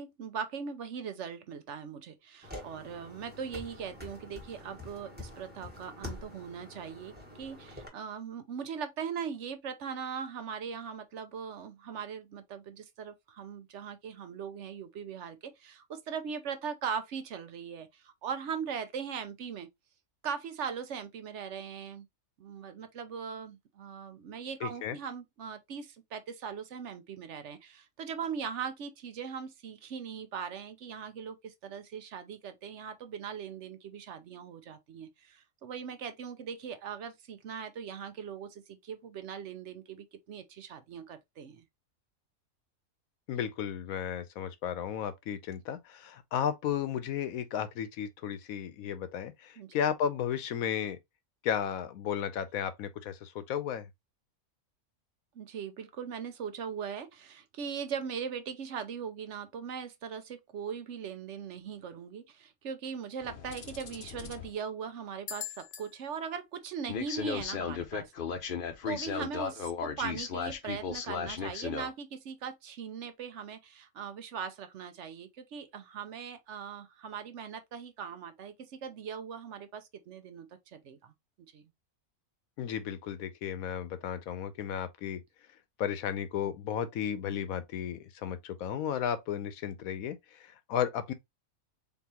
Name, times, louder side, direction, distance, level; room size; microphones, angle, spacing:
voice 1, 0.0-19.7 20.2-22.1 22.4-41.6 49.6-49.7 55.3-68.1 68.9-81.1 81.5-81.6, right 7 dB, 65° right, 0.9 m, -40 dB
sound 1, 2.4-7.9, left 2 dB, 10° right, 1.1 m, -46 dB
voice 2, 24.6-25.0 43.3-51.0 51.4-53.9 82.6-85.2 85.8-91.1, left 9 dB, 85° left, 1.1 m, -34 dB
sound 2, 63.2-64.5 65.3-65.8 66.9-71.9, left 6 dB, 50° left, 0.7 m, -36 dB
4.0 x 3.6 x 2.8 m
omnidirectional pair, 1.4 m